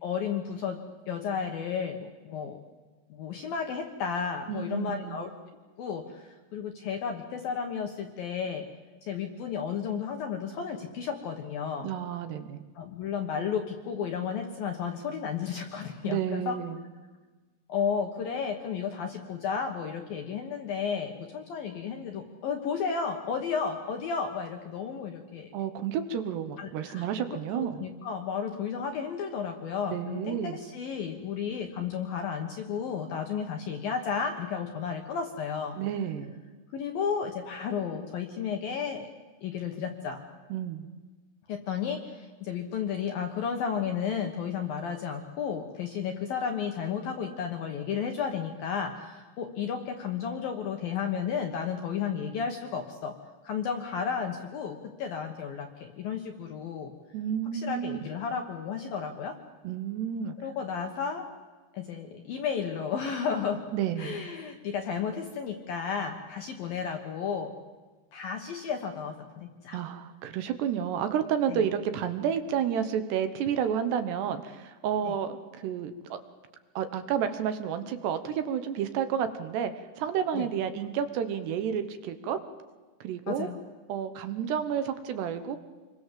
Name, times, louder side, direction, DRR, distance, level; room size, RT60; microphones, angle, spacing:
voice 1, 0.0-2.6 3.1-5.3 5.8-8.7 9.0-11.9 12.8-16.6 17.7-25.5 26.6-35.8 36.7-39.1 39.4-40.2 41.5-53.2 53.4-56.9 57.5-59.4 60.4-61.3 61.7-63.7 64.0-67.5 68.1-69.8 71.5-71.6 75.0-75.1 80.3-80.5 83.3-83.6, left 6 dB, 70° left, 4 dB, 2.3 m, -33 dB
voice 2, 4.5-5.2 11.8-12.6 16.0-16.8 25.5-27.9 29.9-30.6 35.8-36.4 40.5-40.9 57.1-58.0 59.6-60.3 63.7-64.2 69.7-75.4 75.6-76.2 76.8-82.4 83.0-83.5 83.9-85.6, right 8 dB, 70° right, 9 dB, 2.8 m, -30 dB
28.5 x 23.0 x 7.6 m, 1.3 s
omnidirectional pair, 5.9 m